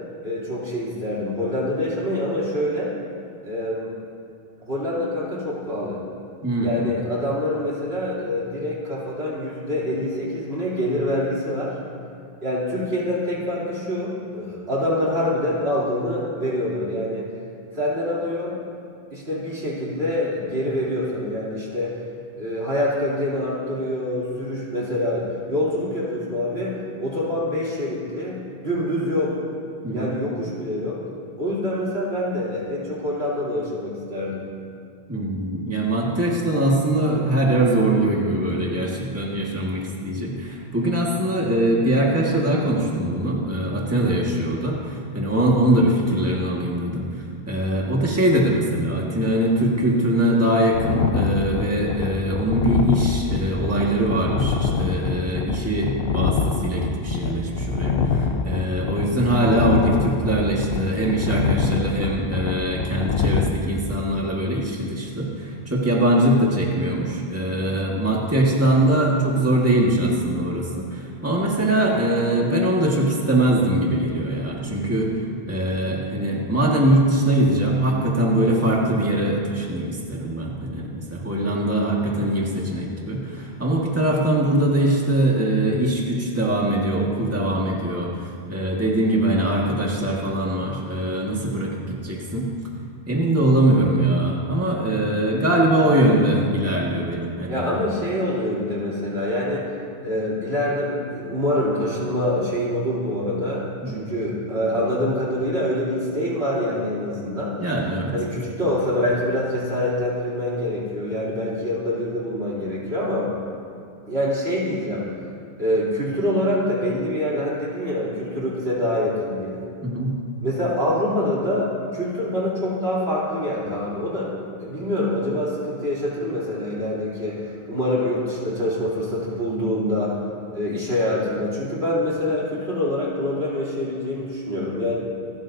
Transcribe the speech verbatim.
Eee, çok şey isterdim. Hollanda'da yaşamayı ama şöyle, emm, Hollanda kanka çok pahalı. Hımm. Yani adamların mesela, eee, direkt kafadan yüzde elli sekiz mi ne gelir vergisi var. Yani Türkiye'den tek farkı şu, ııı, adamlar harbiden aldığını veriyorlar. Yani senden alıyor, işte bir şekilde geri veriyor sana. Yani işte, eee, hayat kaliteni arttırıyor, sürüş mesela yolculuk yapıyorsun abi, otoban beş şeritli, dümdüz yol. Hı hı. Yani yokuş bile yok. O yüzden mesela ben de en çok Hollanda'da yaşamak isterdim. Hımm. Ya, maddi açıdan aslında her yer zorluyor gibi, böyle, gerçekten yaşanmak isteyecek. Bugün aslında, eee, bir arkadaşla daha konuştum bunu. Eee, Atina'da yaşıyor o da. Hani, onun onun da bir fikirlerini alayım dedim. Eee, o da şey dedi mesela, Atina, hani, Türk kültürüne daha yakın, eee, ve, eee, onun bir iş, eee, olayları varmış. İşte, eee, işi vasıtasıyla gitmiş, yerleşmiş oraya. Eee, o yüzden hâlâ oradaki Türklerle, işte, hem iş arkadaşlarıyla hem, eee, kendi çevresindeki insanlarla, böyle, içli dışlı. Çok yabancılık da çekmiyormuş. Eee, maddi açıdan da çok zor değilmiş aslında orası. Ama mesela, eee, ben onu da çok istemezdim gibi geliyor ya. Çünkü, eee, hani, madem yurt dışına gideceğim, hakikaten böyle farklı bir yere taşınayım isterim ben. Hani, mesela Hollanda hakikaten iyi bir seçenek gibi. Ama bir taraftan burada da, işte, eee, iş güç devam ediyor, okul devam ediyor. Eee, dediğim gibi, hani, arkadaşlar falan var. Eee, nasıl bırakıp gideceksin? Emin de olamıyorum ya. Ama, eee, galiba o yönde ilerliyor benim, Ya, hani. ama şey oluyor bir de mesela, yani, eee, ileride umarım taşınma şeyin olur bu arada. Çünkü, eee, anladığım kadarıyla öyle bir isteğin var yani en azından. Yani, Hani, evet. küçük de olsa belki biraz cesaretlendirilmen gerekiyor. Yani belki yanında birini bulman gerekiyor ama yani şey diyeceğim, eee, kültür olarak da belli bir yerde, hani, dedin ya, kültürü bize daha yakın diye. Hı hı. Mesela Avrupa'da da kültür bana çok daha farklı geldi abi. O da bilmiyorum acaba sıkıntı yaşatır mı mesela ilerideki umarım yurt dışında çalışma fırsatı bulduğunda, eee, iş hayatında. Çünkü ben mesela kültürel olarak problem yaşayabileceğimi düşünüyorum. Yani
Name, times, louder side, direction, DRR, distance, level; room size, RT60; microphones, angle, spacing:
voice 1, 0.2-2.9 3.4-3.9 4.7-6.0 6.6-11.7 12.4-17.3 17.7-18.6 19.1-21.9 22.4-29.4 29.9-31.0 31.4-34.4 97.4-99.7 100.0-107.5 108.1-113.3 114.1-115.1 115.6-119.6 120.4-124.3 124.6-130.2 130.5-134.9, left 1 dB, 75° right, -7 dB, 3.6 m, -25 dB
voice 2, 6.4-6.9 29.8-30.2 35.1-47.1 47.5-75.1 75.5-88.1 88.5-92.5 93.1-97.7 103.8-104.1 107.6-108.1 119.8-120.2, right 1 dB, 15° right, -3 dB, 1.8 m, -22 dB
sound 1, 50.7-63.5, left 5 dB, 70° left, 1.0 m, -25 dB
27.0 x 12.5 x 2.7 m, 2.3 s
omnidirectional pair, 1.1 m